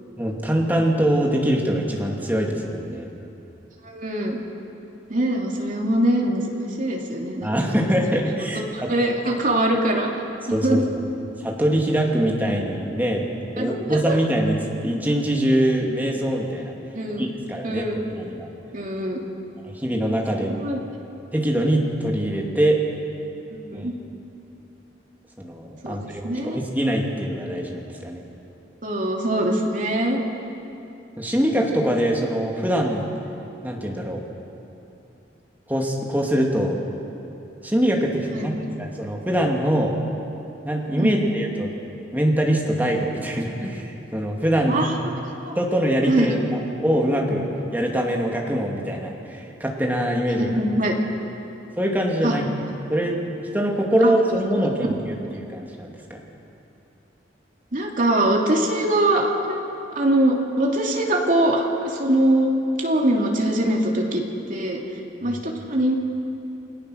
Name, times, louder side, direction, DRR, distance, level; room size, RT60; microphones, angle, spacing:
voice 1, 0.2-3.2 7.4-8.6 10.5-10.8 11.4-13.3 13.6-14.5 14.8-16.7 17.1-18.5 19.6-20.5 21.3-22.8 23.7-23.9 25.4-28.2 31.2-33.1 33.6-34.2 35.7-36.8 37.6-40.0 40.6-41.7 42.1-44.8 45.6-50.5 51.8-52.4 52.9-56.2 65.2-65.4, right 1 dB, 10° right, -1 dB, 2.5 m, -23 dB
voice 2, 3.8-4.4 5.1-7.5 8.1-8.2 8.5-10.1 10.6-10.9 13.6-14.2 16.9-17.3 17.6-18.0 18.7-19.2 20.5-20.8 23.5-23.9 25.8-26.6 28.8-30.2 38.3-38.5 41.0-41.3 44.7-44.9 45.4-45.5 46.1-46.3 50.3-50.9 52.2-52.3 54.0-54.1 57.7-59.6 59.9-62.5 62.8-64.2 64.5-66.0, right 1 dB, 50° right, 0 dB, 2.9 m, -23 dB
28.5 x 18.0 x 6.5 m, 2.8 s
head